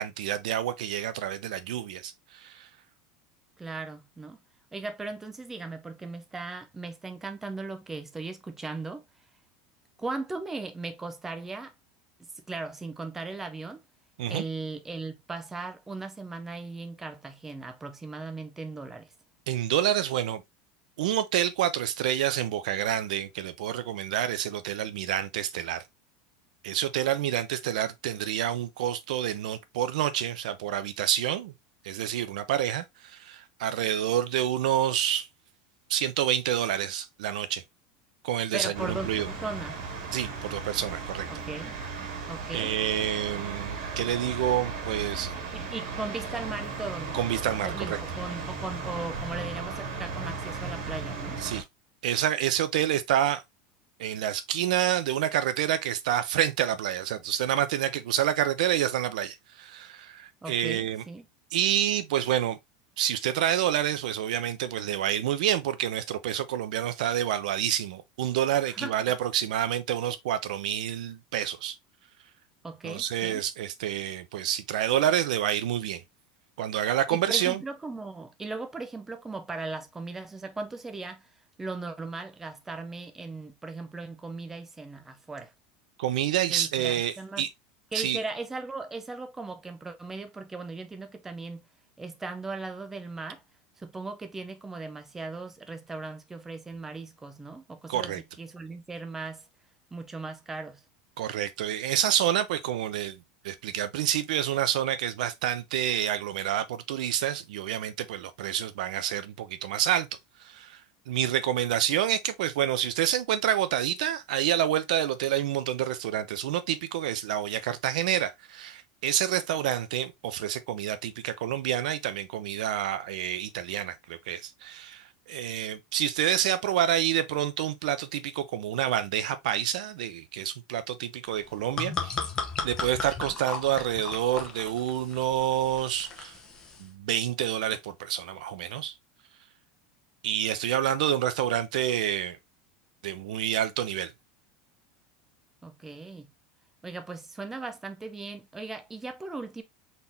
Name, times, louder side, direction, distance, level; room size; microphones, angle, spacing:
voice 1, 0.0-2.7 14.2-14.4 19.5-20.4 21.0-25.8 26.6-31.5 31.8-35.3 35.9-37.6 38.2-39.3 40.1-41.3 42.5-45.3 47.1-48.0 51.4-51.6 52.0-53.4 54.0-61.0 61.5-62.6 63.0-71.8 72.8-76.0 76.6-77.6 86.0-87.5 87.9-88.2 97.9-98.2 101.2-110.1 110.4-110.8 111.1-132.2 132.6-136.4 136.8-138.9 140.2-142.4 143.0-144.1, right 11 dB, 85° right, 0.8 m, -28 dB
voice 2, 3.6-4.4 4.7-9.0 10.0-11.7 12.2-13.8 14.3-19.1 38.5-39.8 41.3-41.8 42.3-42.8 45.5-47.2 47.6-51.4 60.4-61.3 68.7-68.9 72.6-73.4 77.1-81.3 81.6-85.5 86.5-87.4 87.9-91.6 92.0-93.4 93.8-99.5 99.9-100.8 145.6-146.3 146.8-149.6, right 3 dB, 10° right, 0.5 m, -38 dB
sound 1, 38.7-51.6, right 4 dB, 60° right, 2.0 m, -36 dB
sound 2, 131.4-136.9, left 5 dB, 15° left, 0.8 m, -36 dB
4.2 x 3.7 x 2.7 m
supercardioid pair, 175°, 4 cm